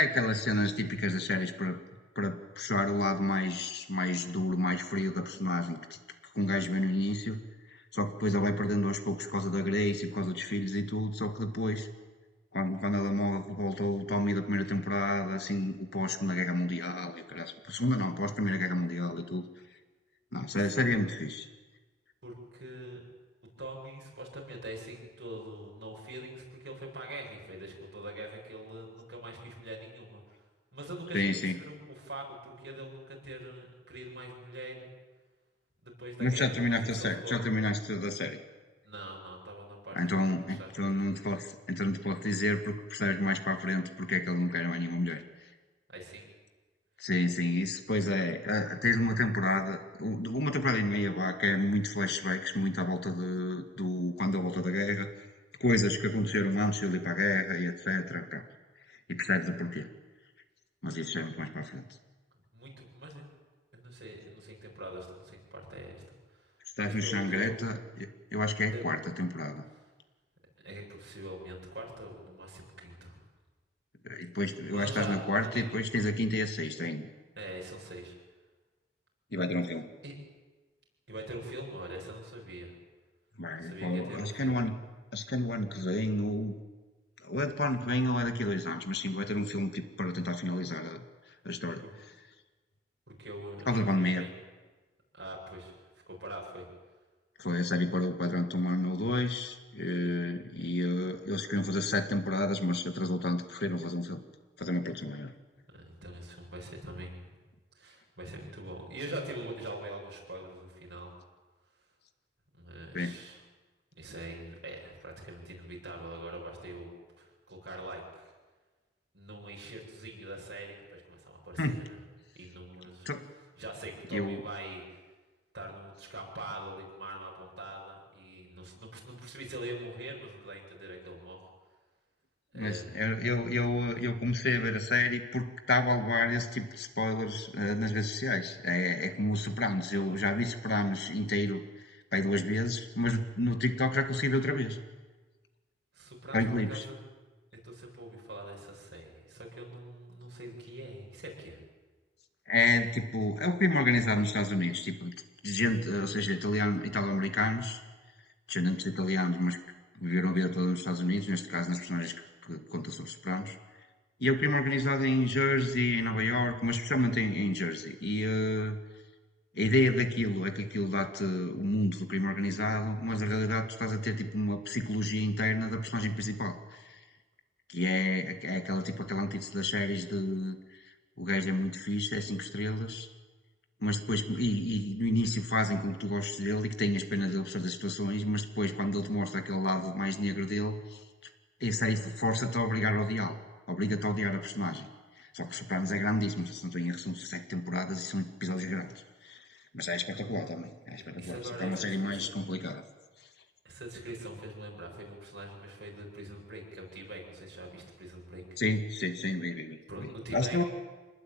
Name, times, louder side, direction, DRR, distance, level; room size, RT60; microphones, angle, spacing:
voice 1, 0.0-1.8 2.2-5.8 6.3-7.4 7.9-11.9 12.5-19.5 20.3-21.5 31.1-31.6 36.2-38.4 39.9-45.2 47.0-55.1 55.6-58.4 59.1-59.9 60.8-61.8 66.8-69.7 74.0-77.1 79.3-79.9 83.4-84.7 85.1-86.5 87.2-91.0 91.4-91.8 93.7-94.3 97.4-104.2 104.6-105.3 112.9-113.2 121.6-121.8 123.1-123.3 124.1-124.4 132.5-141.6 142.1-144.8 146.3-146.9 152.5-155.1 155.4-157.8 158.5-159.6 160.0-162.1 162.4-163.6 164.2-168.8 169.5-176.9 177.7-180.6 181.2-183.1 183.8-191.0 191.6-193.4 193.7-194.9 195.2-198.9 199.2-199.4 199.7-202.8 208.6-210.6, left 2 dB, 65° left, 8 dB, 2.0 m, -30 dB
voice 2, 20.5-20.9 22.2-23.0 23.6-30.2 30.7-34.9 35.8-37.4 38.8-40.7 41.0-41.1 45.9-46.3 62.5-63.3 63.7-66.5 66.8-67.5 68.7-68.8 69.8-69.9 70.6-73.2 74.5-75.7 77.4-78.1 80.0-80.1 81.1-82.8 83.6-84.5 91.8-91.9 93.1-94.3 95.1-95.8 96.1-96.6 100.0-100.1 105.7-107.3 107.8-111.1 112.5-113.4 114.0-118.3 119.1-122.0 122.3-125.0 125.5-131.4 132.5-133.0 139.9-140.0 145.9-146.9 147.6-151.6 201.2-202.3 203.6-208.4 209.9-210.7, right 1 dB, 70° right, 0 dB, 7.9 m, -43 dB
26.5 x 20.0 x 9.3 m, 1.3 s
head